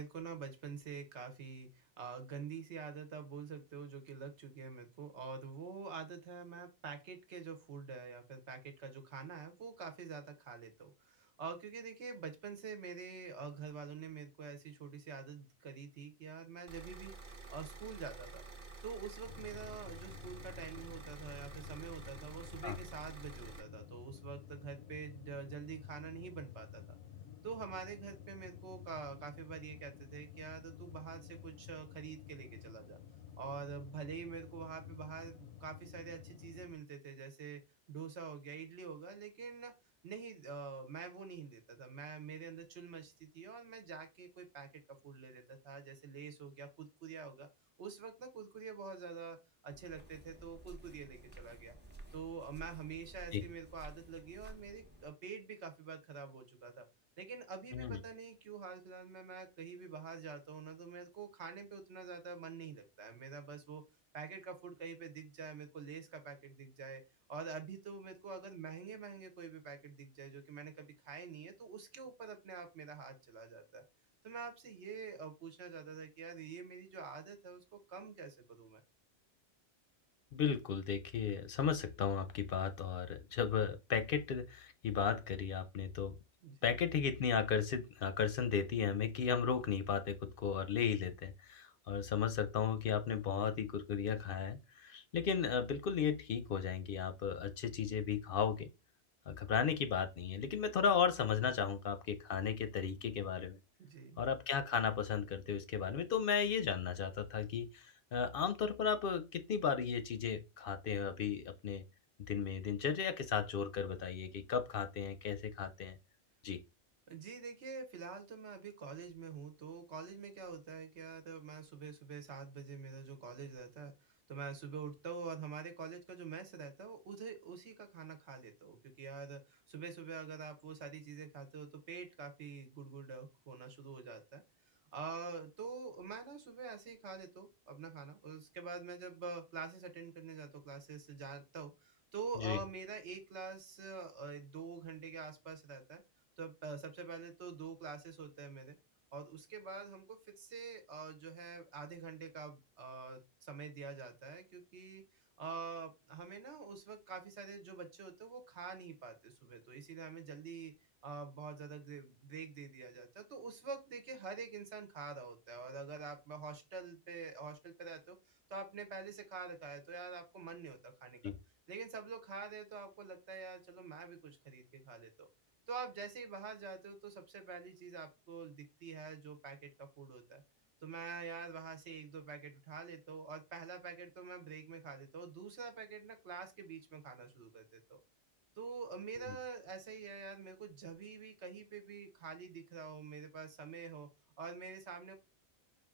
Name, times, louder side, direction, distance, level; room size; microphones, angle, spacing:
voice 1, 0.0-18.4 18.8-27.0 27.4-33.0 33.4-37.6 37.9-39.7 40.0-47.5 47.8-49.4 49.6-51.7 52.1-56.8 57.2-63.8 64.1-67.0 67.3-73.8 74.2-78.8 86.4-86.7 103.8-104.2 117.1-134.4 134.7-146.0 146.4-148.8 149.1-160.7 161.0-171.2 171.7-175.3 175.7-180.4 180.8-188.0 188.6-194.1 194.4-195.2, right 5 dB, 80° right, 1.2 m, -47 dB
sound 1, 16.7-23.6, right 3 dB, 50° right, 0.9 m, -51 dB
sound 2, 19.2-36.7, left 10 dB, 90° left, 0.9 m, -52 dB
sound 3, 49.7-55.1, right 1 dB, 10° right, 0.7 m, -54 dB
voice 2, 80.3-86.2 86.6-98.7 99.3-103.6 104.2-111.8 112.3-116.0 116.4-116.6 142.4-142.6 171.2-171.4 189.3-189.4, left 7 dB, 60° left, 0.6 m, -35 dB
5.2 x 2.7 x 3.6 m
omnidirectional pair, 1.2 m